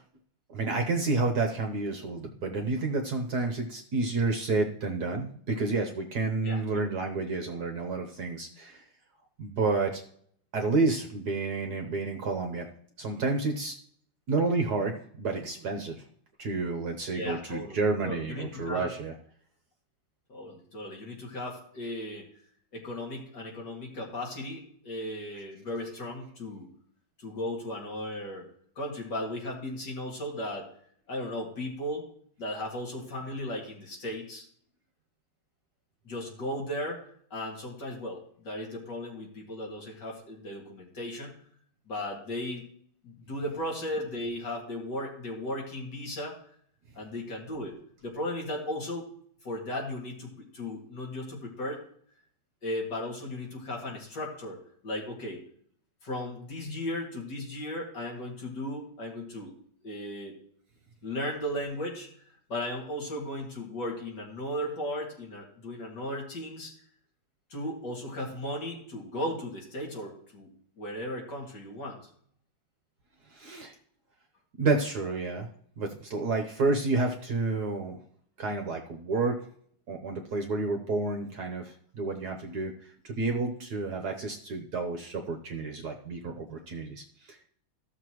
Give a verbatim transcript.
I mean, I can see how that can be useful, but don't you think that sometimes it's easier said than done? Because yes, we can learn languages and learn a lot of things, but at least being in, being in Colombia, sometimes it's not only hard but expensive to, let's say, go Yeah, to totally, totally. Germany You or need to to have Russia. totally, totally. You need to have a economic an economic capacity uh, very strong to to go to another country. But we have been seeing also that I don't know people that have also family like in the states just go there, and sometimes, well, that is the problem with people that doesn't have the documentation, but they do the process, they have the work the working visa, and they can do it. The problem is that also for that you need to pre- to not just to prepare, uh, but also you need to have an structure like, okay, from this year to this year I am going to do I'm going to uh, learn the language, but I am also going to work in another part, in a, doing another things to also have money to go to the States or to wherever country you want. That's true, yeah. But it's like first you have to kind of like work o- on the place where you were born, kind of do what you have to do to be able to have access to those opportunities, like bigger opportunities.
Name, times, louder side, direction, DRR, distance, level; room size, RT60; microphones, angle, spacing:
voice 1, 0.5-8.8 9.4-10.0 10.5-12.7 13.0-13.8 14.3-16.0 16.4-19.1 73.3-73.7 74.6-75.5 75.8-78.0 78.4-79.4 79.9-82.7 83.0-87.4, right 3 dB, 55° right, 3 dB, 1.4 m, -30 dB
voice 2, 6.4-7.0 17.1-18.9 20.3-22.3 22.7-26.7 27.2-28.5 28.8-30.7 31.1-32.1 32.4-34.4 36.0-41.4 41.9-42.7 43.0-46.4 46.9-47.8 48.0-49.1 49.4-51.8 52.6-55.4 56.0-59.5 59.8-60.4 61.0-62.1 62.5-66.7 67.5-70.5 70.8-72.0, left 1 dB, 50° left, -2 dB, 2.9 m, -36 dB
15.0 x 6.8 x 3.1 m, 0.62 s
omnidirectional pair, 2.3 m